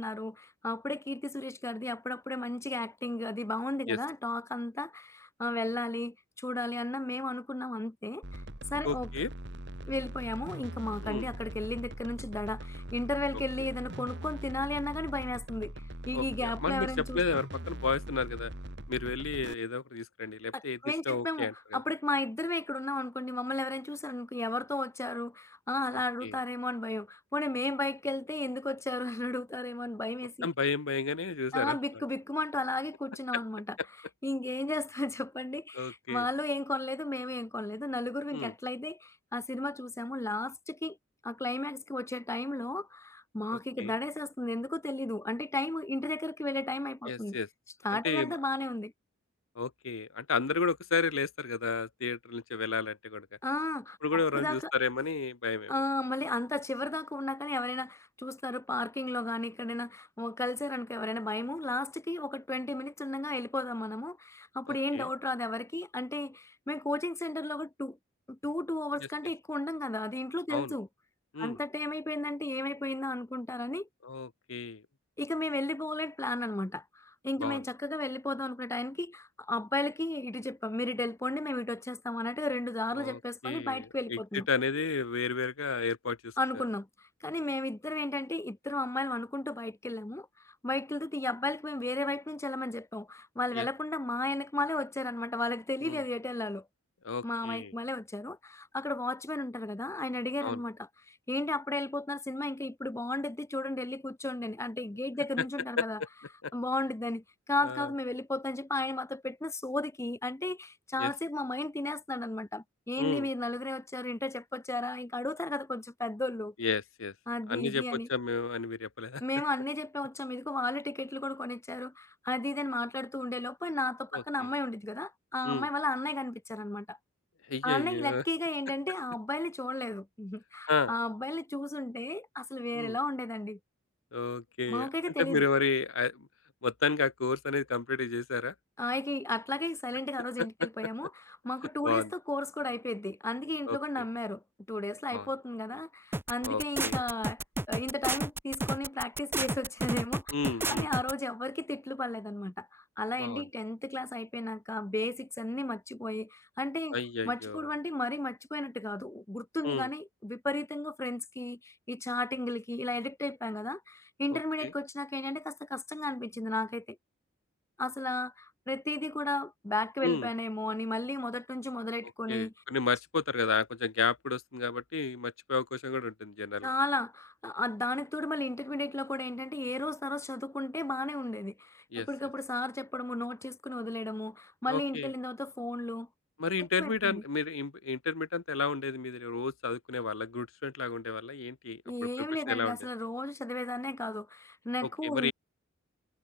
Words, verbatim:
ఉన్నారు. అప్పుడే 'కీర్తి సురేష్' గారిది అప్పుడప్పుడే మంచిగా యాక్టింగ్ అది బావుంది యెస్. గదా! టాక్ అంతా ఆహ్, వెళ్ళాలి, చూడాలి అన్న మేము అనుకున్నాం అంతే. సరే ఓకే. ఓకే. వెళ్ళిపోయాము. ఇంక హ్మ్. మాకండి అక్కడికెళ్ళిన దగ్గర నుంచి దడ. ఇంటర్వెల్‌కెళ్ళి ఓకే. ఏదైనా కొనుక్కొని తినాలి అన్నా గాని భయమేస్తుంది. ఈ ఈ ఓకే. గ్యాప్‌లో మరి మీరు ఎవరైనా చెప్పలేదా? చూస్తే మరి పక్కన బాయ్స్ ఉన్నారు గదా! మీరు వెళ్లి ఏదో ఒకటి తీసుకురండి. ఆహ్, లేకపోతే ఏది మేము తెచ్చినా ఓకే చెప్పాము. అంటారు గదా! అప్పటికి మా ఇద్దరమే ఇక్కడున్నాం అనుకోండి, మమ్మల్ని ఎవరైనా చూసారనుకో ఎవరితో వచ్చారు? ఆ! అలా ఓకే. అడుగుతారేమో అని భయం. పోనీ మేము బయటికెళ్తే ఎందుకొచ్చారు అని అడుగుతారేమో అని భయమేసి మొత్తం భయం భయంగానే ఆ! బిక్కు చూసారన్నమాట. బిక్కుమంటూ అలాగే కూర్చున్నాం అనమాట. ఇంకేం చేస్తాం చెప్పండి? ఓకే. వాళ్ళు ఏం కొనలేదు, మేము ఏం కొనలేదు. నలుగురం ఇంక హ్మ్. ఎట్లయితే ఆ సినిమా చూసామో లాస్ట్‌కి ఆ క్లైమాక్స్‌కి వచ్చే టైంలో మాకిక ఓకే. దడేసేస్తుంది. ఎందుకో తెలీదు. అంటే టైము ఇంటి దగ్గరికి వెళ్ళే టైం యెస్. అయిపోతుంది. యెస్. అంటే స్టార్టింగ్ అంతా బానే ఉంది. ఓకే. అంటే అందరూ గూడా ఒకసారి లేస్తారు గదా! థియేటర్ నుంచి వెళ్ళాలంటే గనుక. ఆ! అప్పుడు గూడా ఎవరైనా అప్పటిదాకా చూస్తారేమోని ఆ! భయమేమో. మళ్ళీ అంత చివరి దాకా ఉన్నా కానీ ఎవరైనా చూస్తారు పార్కింగ్‌లో గాని, ఎక్కడైనా ఓహ్, కలిసారనుకో ఎవరైనా భయము. లాస్ట్‌కి ఒక ఇరవై మినిట్స్ ఉండంగా ఎళ్ళిపోదాం మనము. అప్పుడు ఏం ఓకే. డౌట్ రాదు ఎవరికీ. అంటే మేము కోచింగ్ సెంటర్‌లో కూడా రెండు, రెండు, రెండు అవర్స్ యెస్. కంటే యెస్. ఎక్కువ ఉండం కదా! అది ఇంట్లో అవును. తెలుసు. హ్మ్. అంత టైం అయిపోయిందంటే ఏమైపోయిందా అనుకుంటారని ఓకే. ఇక మేము వెళ్ళిపోవాలని ప్లాన్ అనమాట. ఇంక మేము బావుంది. చక్కగా వెళ్ళిపోదాం అనుకునే టైంకి అబ్బాయిలకి ఇటు చెప్పాం. మీరు ఇటు ఎళ్ళిపోండి మేము ఇటొచ్చేస్తాం అన్నట్టుగా రెండు దారులు ఓకే. చెప్పేసుకొని బయటికి వెళ్ళిపోతున్నాం. ఎగ్జిట్ అనేది వేరు వేరుగా ఏర్పాటు చేసుకున్నారు. అనుకున్నాం. కానీ మేమిద్దరం ఏంటంటే, ఇద్దరం అమ్మాయిలం అనుకుంటూ బయటికెళ్ళాము. బయటికెళ్తే ఈ అబ్బాయిలకి మేము వేరే వైపు నుంచి ఎళ్ళమని చెప్పాం. వాళ్ళు యెస్. వెళ్ళకుండా మా ఎనకమాలే వచ్చారనమాట. వాళ్ళకి హ్మ్. తెలీలేదు ఎటెళ్ళాలో. మా ఓకే. వెనకమాలే వచ్చారు. అక్కడ వాచ్‌మెన్ ఉంటారు గదా! ఆయన అవును. అడిగారనమాట. "ఏంటి అప్పుడే ఎళ్ళిపోతున్నారు సినిమా ఇంకా ఇప్పుడు బావుండిద్ది చూడండి ఎళ్లి కూర్చోండి" అని. అంటే గేట్ దగ్గర నుంచుంటారు కదా! బావుండిద్దని. "కాదు కాదు ఆ! మేము వెళ్ళిపోతాం" అని చెప్పి ఆయన మాతో పెట్టిన సోదికి అంటే చాలా యెస్. సేపు మా మైండ్ తినేస్తున్నాడనమాట. "ఏంది హ్మ్. మీరు నలుగురే వచ్చారు ఇంట్లో చెప్పొచ్చారా?" ఇంక అడుగుతారు కదా! కొంచెం పెద్దోళ్ళు. యెస్. యెస్. అది అన్నీ ఇది అని. జెప్పొచ్చాం మేము అని మీరు చెప్పలేదా? మేము అన్నీ చెప్పే వచ్చాం. ఇదిగో వాళ్ళే టికెట్లు కూడా కొనిచ్చారు. అది ఇది అని మాట్లాడుతూ ఉండే లోపు నాతో పక్కన ఓకే. అమ్మాయి ఉండిద్ది కదా! ఆ హ్మ్. అమ్మాయి వాళ్ళ అన్నయ్య కనిపించారనమాట. ఆ అన్నయ్య అయ్యయ్యో! లక్కీగా ఏంటంటే ఆ అబ్బాయిల్ని చూడలేదు. ఆ! ఆ అబ్బాయిల్ని చూసుంటే అసలు హ్మ్. వేరేలా ఉండేదండి. ఓకే. మాకైతే అంటే తెలీదు. మీరు మరి ఆహ్, మొత్తానికి ఆ కోర్స్ అనేది కంప్లీట్ చేసారా? ఆ! ఇక అట్లాగే సైలెంట్‌గా ఆ రోజు ఇంటికెళ్ళిపోయాము. మాకు రెండు బావుంది. డేస్‌తో కోర్స్ కూడా అయిపోయిద్ది. అందుకే ఇంట్లో కూడా ఓకే. నమ్మారు. రెండు డేస్‌లో బావుంది. అయిపోతుంది గదా! అందుకే ఓకే. ఇంకా ఆహ్, ఇంత టైం తీసుకొని ప్రాక్టీస్ చేసొచ్చారేమో హ్మ్. అని హ్మ్. ఆ రోజు ఎవ్వరికీ తిట్లు పడలేదనమాట. అలా అండి బావుంది. టెన్త్ క్లాస్ అయిపోయినాక బేసిక్స్ అన్నీ మర్చిపోయి అంటే అయ్యయ్యో! మర్చిపోవడం అంటే మరీ మర్చిపోయినట్టు కాదు. గుర్తుంది హ్మ్. గానీ విపరీతంగా ఫ్రెండ్స్‌కి, ఈ చాటింగ్‌లకి ఇలా అడిక్ట్ అయిపోయాం గదా! ఓకే. ఇంటర్మీడియేట్‌కొచ్చినాక ఏంటంటే కాస్త కష్టంగా అనిపించింది నాకైతే. అసలా ప్రతీదీ కూడా బ్యాక్‌కి హ్మ్. వెళ్ళిపోయానేమో అని మళ్ళీ మొదటి నుంచి ఓకే. మొదలెట్టుకొని కొన్ని మర్చిపోతారు గదా! కొంచెం గ్యాప్ కూడా వస్తుంది గాబట్టి మర్చిపోయే అవకాశం గూడా ఉంటుంది జనరల్‌గా. చాలా ఆహ్, దానికి తోడు మళ్ళీ ఇంటర్మీడియేట్‌లో కూడా ఏంటంటే ఏ రోజుది ఆ రోజు చదువుకుంటే బానే ఉండేది. యెస్. యెస్. ఎప్పటికప్పుడు సార్ చెప్పడము, నోట్ చేసుకొని వదిలేయడము, మళ్ళీ ఓకే. ఇంటికెళ్ళిన తర్వాత ఫోన్‌లు మరి ఇంటర్మీడియేట్ అన్ ఎక్కువైపోయింది. మీరు ఇంప్ ఇంటర్మీడియేట్ అంతా ఎలా ఉండేది మీది? రోజు చదువుకునేవాళ్ళా? గుడ్ స్టూడెంట్ లాగా ఉండేవాళ్ళా? ఏంటి? అప్పుడు ఏం ప్రిపరేషన్ ఎలా లేదండి. ఉండేది? అసలు రోజు చదివేదాన్నే కాదు. నాకు ఓకే. మరి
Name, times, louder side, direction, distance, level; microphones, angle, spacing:
voice 1, 0.0-8.4 8.7-9.1 9.9-15.7 16.1-17.2 20.5-30.5 31.5-33.8 34.2-41.0 41.2-47.4 47.8-48.9 53.4-54.7 55.7-68.0 68.3-70.9 71.4-73.9 75.2-84.5 86.4-86.9 87.2-96.7 97.2-106.0 106.5-116.5 117.3-118.1 119.2-127.0 127.6-133.6 134.7-135.4 138.8-144.4 144.7-147.4 147.7-150.3 150.7-157.0 157.2-167.0 167.8-172.5 176.6-186.1 186.8-187.2 191.9-195.3, left 2 dB, 15° left, 0.7 m, -34 dB
sound 1, 8.2-19.5, right 1 dB, 60° right, 4.1 m, -42 dB
voice 2, 8.8-9.3 11.0-11.3 16.1-16.9 17.1-18.5 18.9-20.8 21.1-21.8 25.9-26.4 30.4-31.8 35.7-36.3 38.3-38.5 43.5-43.9 47.1-47.5 47.9-48.4 49.6-53.3 54.0-55.7 64.7-65.1 70.5-70.7 71.3-71.6 74.0-74.8 77.4-77.6 83.0-84.2 84.5-86.3 93.5-93.7 95.8-96.0 97.0-97.7 100.4-100.6 105.4-105.5 105.8-105.9 106.4-106.5 107.6-107.9 111.0-111.1 113.0-113.3 116.6-117.1 117.5-119.2 124.1-124.2 125.4-125.7 127.5-128.2 130.7-130.9 132.7-133.0 134.1-134.9 135.2-136.3 136.6-138.5 140.4-140.7 141.8-142.1 143.7-144.1 145.1-145.3 146.4-147.0 150.3-150.9 153.2-153.4 156.9-157.6 159.6-159.9 164.3-164.7 170.0-170.3 172.3-176.7 181.9-182.1 184.7-185.1 186.4-192.8 194.8-195.3, left 5 dB, 75° left, 1.0 m, -32 dB
sound 2, 146.1-151.1, right 2 dB, 10° right, 1.3 m, -31 dB
head